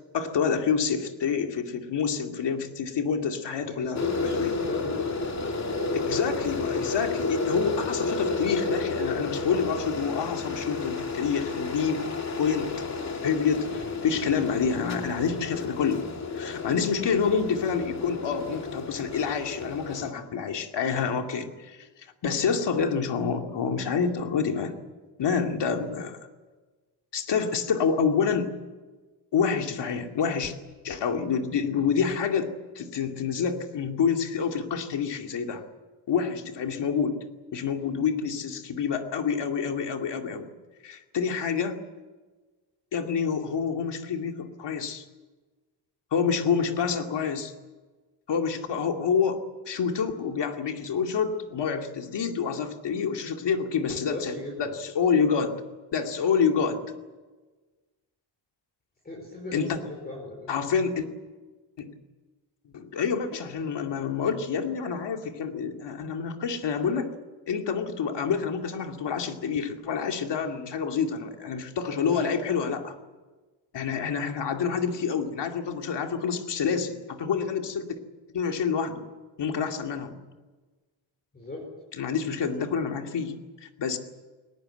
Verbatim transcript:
اكتر واحد اكيوسي في التاريخ في في الموسم في الام في ثري بوينترز في حياته كلها. اكزاكتلي اكزاكتلي هو احسن شوتر في التاريخ يا اخي. انا انا مش بقول لك ما شوتر، هو احسن شوتر في التاريخ. دي بوينت بيريد، مفيش كلام بعديها. انا ما عنديش مشكله في ده كله، ما عنديش مشكله ان هو ممكن فعلا يكون اه ممكن تحط مثلا العاشر، انا ممكن اسامحك بالعاشر ايها اوكي، بس يا اسطى بجد مش هو هو مش عادي الدرجه دي مان مان ده ستاف ستاف أو اولا وحش دفاعيا وحش قوي، ودي حاجه تنزلك من بوينتس كتير قوي في نقاش تاريخي زي ده. وحش دفاعي مش موجود مش موجود ويكنسز كبيره قوي قوي قوي قوي قوي قوي. تاني حاجه يا ابني هو هو مش بلاي ميكر كويس، هو مش هو مش باسر كويس، هو مش هو هو شوتر وبيعرف يميك هيز اون شوت وما يعرف التسديد وعصا في التمرير وشوت كتير اوكي، بس ذاتس ذاتس اول يو جوت ذاتس اول يو جوت. انت عارفين ايوه مش عشان ما ما قلتش يا ابني، انا عارف كم انا انا مناقش. انا بقول لك انت ممكن تبقى اعمل لك انا ممكن اسامحك تبقى العاشر في التاريخ، تبقى العاشر ده مش حاجه بسيطه. انا انا مش بتناقش ولا هو لعيب حلو ولا لا، احنا احنا احنا عدينا حد كتير قوي. انا عارف انه خلص عارف انه خلص بالسلاسل، عارف هو اللي غلب السلتك اثنين وعشرين لوحده، ممكن احسن منهم بالظبط. ما عنديش مشكله ده كله انا معاك فيه، بس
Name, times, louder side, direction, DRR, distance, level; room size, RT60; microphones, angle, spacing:
voice 1, 0.1-4.6 6.1-12.0 12.4-12.8 13.2-16.0 16.3-21.9 22.2-24.7 25.2-26.3 27.1-28.5 29.3-30.5 30.8-35.6 36.1-37.2 37.5-40.5 40.8-41.8 42.9-45.0 46.1-47.5 48.3-55.6 55.9-56.8 59.5-59.8 60.5-61.0 61.8-61.9 62.7-67.1 67.5-73.0 73.7-78.0 78.3-79.1 79.4-80.2 82.0-84.0, left 6 dB, 65° left, 4 dB, 2.4 m, -28 dB
voice 2, 3.6-5.0 20.9-21.1 54.1-54.7 59.0-60.5 72.0-72.7 81.3-81.6, left 1 dB, 20° left, -1 dB, 4.7 m, -38 dB
sound 1, 3.9-20.1, left 3 dB, 35° left, 2.4 m, -31 dB
21.5 x 19.0 x 9.1 m, 1.3 s
wide cardioid pair, 175°, 46 cm